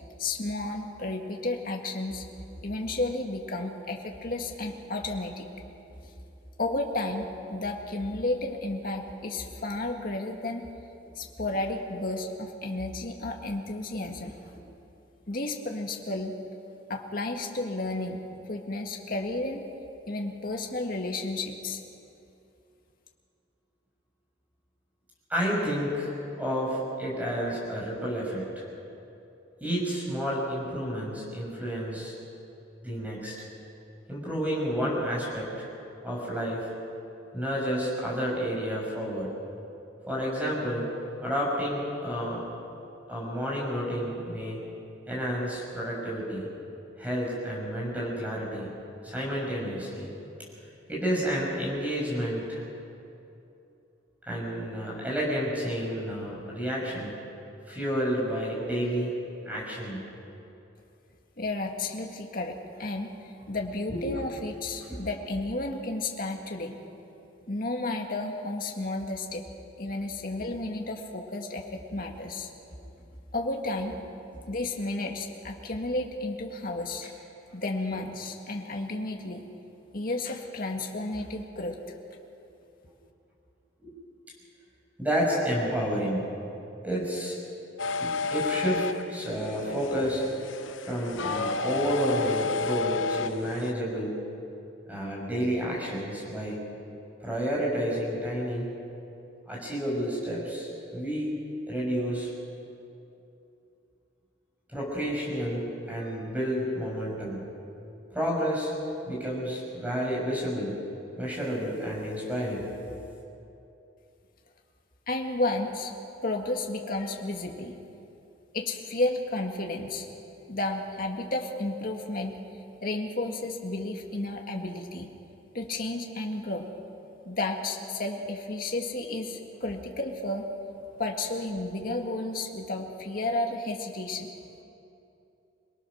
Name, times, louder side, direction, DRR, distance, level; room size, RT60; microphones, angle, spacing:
voice 1, 0.2-2.2 2.6-5.5 6.6-10.7 11.2-14.3 15.3-16.3 16.9-18.2 18.5-19.6 20.1-21.8 61.4-63.2 63.5-66.8 67.5-69.4 69.8-72.5 73.3-74.0 74.5-77.1 77.5-79.5 79.9-81.8 115.1-115.9 116.2-117.8 118.5-120.1 120.5-122.4 122.8-125.1 125.5-126.7 127.3-130.5 131.0-134.3, left 2 dB, 45° left, 2 dB, 1.9 m, -32 dB
voice 2, 25.3-28.6 29.6-32.1 32.8-33.3 34.1-35.7 36.0-36.7 37.3-39.3 40.1-40.9 41.2-42.4 43.1-44.6 45.1-46.5 47.0-48.7 49.0-50.1 50.9-52.6 54.3-57.2 57.7-59.1 59.4-60.0 63.9-64.1 64.8-64.9 83.8-83.9 85.0-86.2 86.8-87.4 88.0-90.2 90.8-94.2 94.9-96.6 97.2-98.7 99.5-101.3 101.7-102.3 104.7-107.4 108.1-108.7 109.0-110.8 111.2-112.9, equal, 10° right, -4 dB, 6.1 m, -30 dB
sound 1, 87.8-93.7, left 4 dB, 80° left, 0.7 m, -32 dB
27.0 x 19.0 x 6.4 m, 2.8 s
head